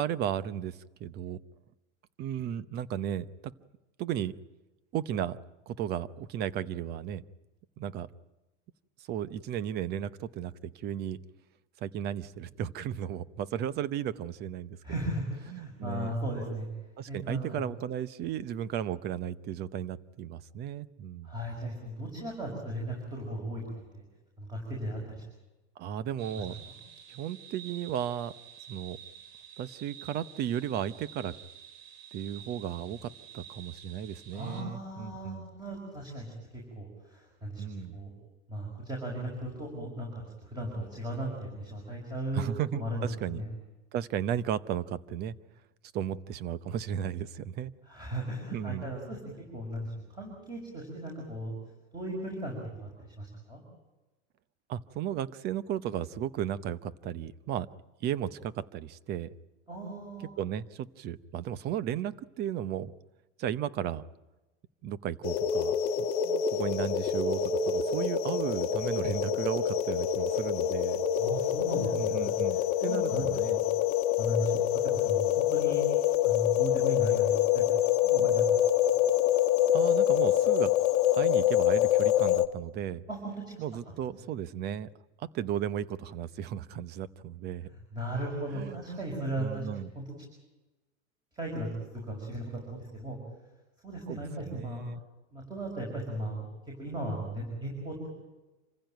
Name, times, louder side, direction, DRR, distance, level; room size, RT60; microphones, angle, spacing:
voice 1, 0.0-1.4 2.2-3.5 4.0-4.3 4.9-5.4 5.7-7.2 7.8-8.1 9.0-11.2 11.8-14.8 15.5-16.1 17.0-21.3 25.8-26.7 27.1-28.3 28.7-29.0 29.6-31.3 32.1-35.5 37.6-38.0 42.3-43.4 43.9-45.3 45.9-47.7 48.5-48.9 54.7-57.7 58.0-59.3 60.4-62.9 63.4-64.0 64.8-65.8 66.2-71.0 71.9-73.6 79.7-80.7 81.2-83.0 83.6-84.9 85.2-87.7 88.5-88.8 89.4-89.9 94.1-95.0, right 10 dB, 25° right, 17 dB, 0.8 m, -35 dB
voice 2, 14.8-16.7 17.1-17.7 21.2-23.6 23.9-24.0 24.4-25.2 26.3-26.8 34.3-38.1 38.5-43.5 47.9-51.6 51.9-53.6 59.7-60.3 71.2-73.7 74.2-75.9 76.2-77.6 78.0-78.5 78.9-79.0 83.1-83.5 84.2-84.3 87.7-90.2 91.3-93.2 93.8-94.8 95.3-98.1, right 1 dB, 10° right, -1 dB, 6.0 m, -37 dB
sound 1, 26.2-34.6, right 9 dB, 50° right, 4.8 m, -50 dB
sound 2, 65.2-82.5, left 10 dB, 35° left, 1.4 m, -26 dB
27.0 x 15.5 x 9.2 m, 1.1 s
supercardioid pair, 150°, 37 cm